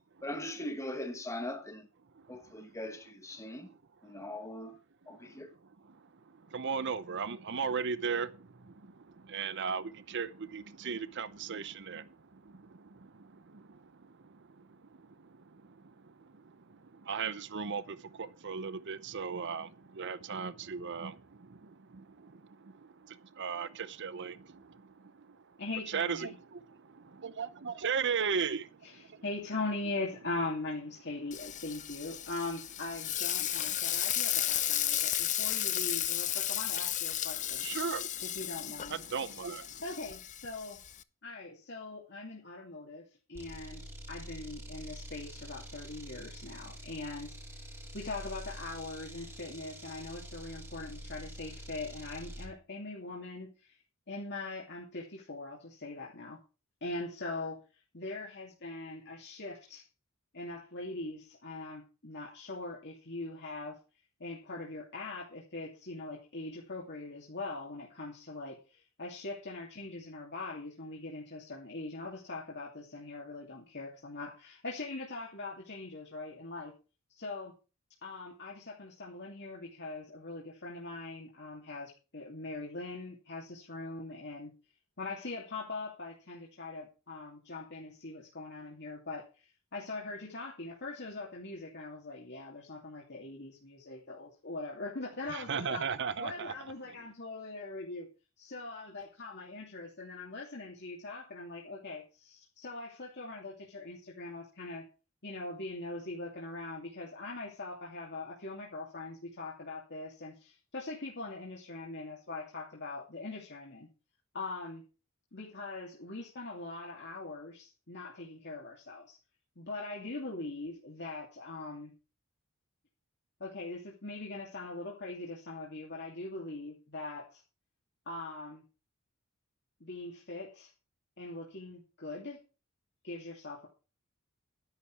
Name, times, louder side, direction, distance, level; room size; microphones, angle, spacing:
voice 1, 0.2-1.9 2.3-3.7 4.0-4.8 5.1-5.5, left 1 dB, 15° left, 1.3 m, -40 dB
voice 2, 2.2-2.5 3.4-3.7 4.2-4.3 5.1-5.5 5.8-25.4 25.9-29.2 37.6-38.2 38.9-39.7 95.3-96.5, right 6 dB, 60° right, 0.8 m, -38 dB
voice 3, 25.6-26.4 28.8-37.7 38.2-39.0 39.8-40.8 41.2-43.8 44.1-47.6 47.9-53.8 54.1-56.4 56.8-57.6 57.9-59.8 60.3-63.8 64.2-76.7 77.1-77.5 78.0-84.5 85.0-95.9 96.2-98.1 98.4-104.9 105.2-113.9 114.3-114.8 115.3-119.2 119.6-121.9 123.4-127.4 128.1-128.6 129.8-130.7 131.2-132.4 133.0-133.7, left 2 dB, 55° left, 2.7 m, -41 dB
Frying (food), 31.3-41.0, left 12 dB, 35° left, 0.6 m, -34 dB
sound 1, 43.3-52.5, equal, 10° right, 2.6 m, -46 dB
11.5 x 10.5 x 4.8 m
head